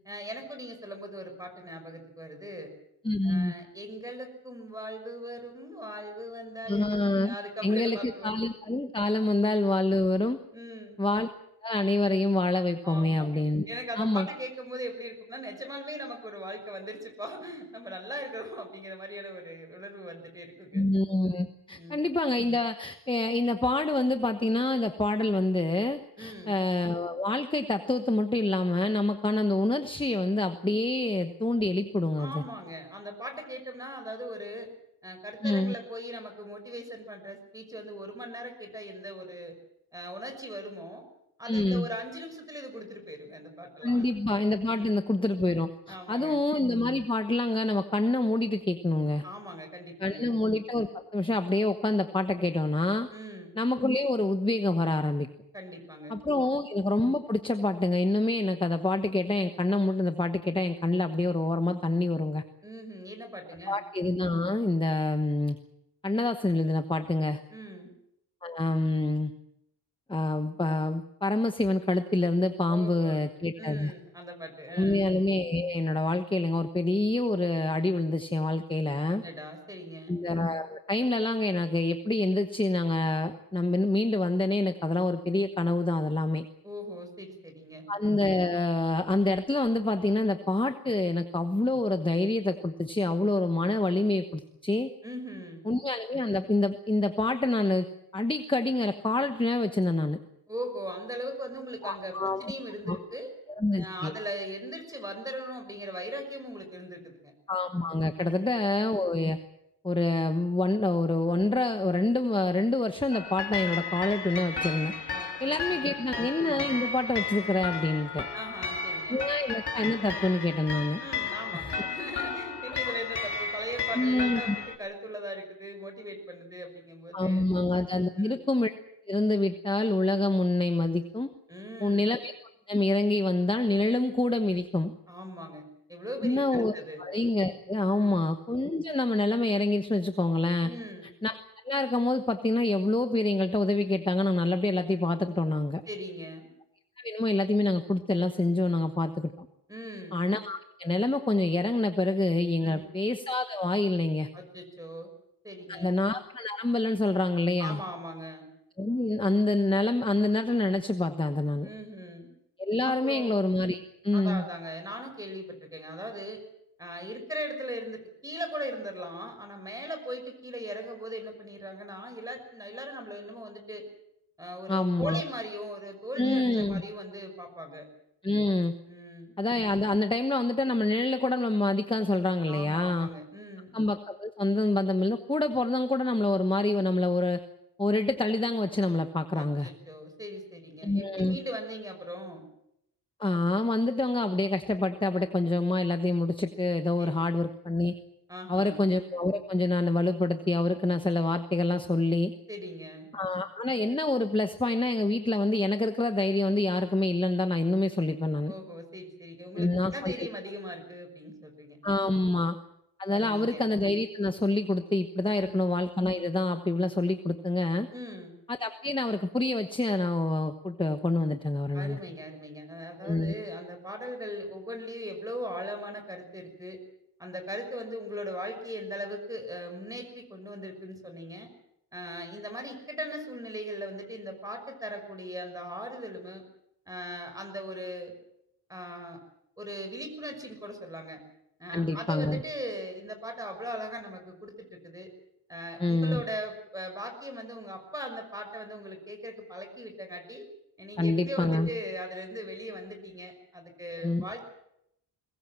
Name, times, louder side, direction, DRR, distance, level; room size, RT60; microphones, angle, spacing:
voice 1, 0.1-2.7 3.2-6.9 7.2-8.3 10.5-11.0 12.8-20.9 21.7-22.0 26.2-26.5 32.2-34.7 35.0-39.5 39.9-41.0 41.4-44.0 44.7-44.9 45.9-46.4 49.2-50.3 53.1-53.5 55.5-56.5 62.6-63.8 67.5-67.9 72.7-73.3 73.6-75.0 79.1-80.1 86.6-87.9 95.0-95.6 100.5-103.3 103.8-107.3 108.2-108.5 115.1-116.1 118.3-119.2 121.0-127.4 128.2-128.4 131.5-132.0 135.1-137.0 137.9-138.2 140.6-141.0 145.9-146.5 149.7-150.2 152.6-152.9 154.3-155.1 155.4-155.9 157.6-158.5 161.6-162.3 162.8-163.3 164.1-166.4 166.8-173.9 174.4-177.9 178.9-179.3 182.5-183.8 189.3-192.5 197.0-197.2 198.3-198.8 202.5-203.1 208.5-212.1 213.1-213.6 215.3-215.6 217.9-218.3 221.7-226.8 227.2-231.5 231.9-236.4 236.9-238.1 238.7-239.2 239.6-241.2 241.6-245.1 245.5-250.4 250.8-254.5, equal, 10° right, 6 dB, 5.9 m, -39 dB
voice 2, 3.0-3.5 6.7-7.3 7.6-10.4 11.0-11.3 11.6-13.7 14.0-14.3 20.7-32.4 35.4-35.7 41.4-41.9 43.8-49.2 50.0-53.1 53.6-55.3 56.1-62.4 63.7-65.6 66.0-67.4 68.4-69.3 70.1-73.9 74.7-79.2 80.1-86.4 87.9-94.9 95.7-100.2 101.8-102.5 102.9-103.0 103.6-104.1 107.5-109.4 109.8-114.9 115.4-118.3 119.1-121.0 121.5-121.7 123.9-124.5 127.1-128.7 129.1-131.3 131.8-132.3 132.7-134.9 136.2-140.7 141.2-141.4 141.6-145.8 147.0-149.5 150.1-154.3 155.7-157.8 158.8-161.7 162.6-164.4 174.7-175.2 176.2-176.8 178.2-178.7 179.4-183.1 183.7-187.4 187.8-189.7 190.8-191.4 193.2-198.0 198.5-202.3 203.1-208.5 209.5-210.3 211.8-212.6 213.0-217.9 218.5-222.0 223.0-223.3 241.7-242.4 245.8-246.2 251.0-251.7 254.0-254.2, left 2 dB, 10° left, 8 dB, 1.2 m, -27 dB
Psycho Killer Alarm Bell Loop, 113.1-124.8, left 6 dB, 70° left, 3.5 m, -34 dB
22.5 x 20.5 x 7.7 m, 0.80 s
wide cardioid pair, 100°, 41 cm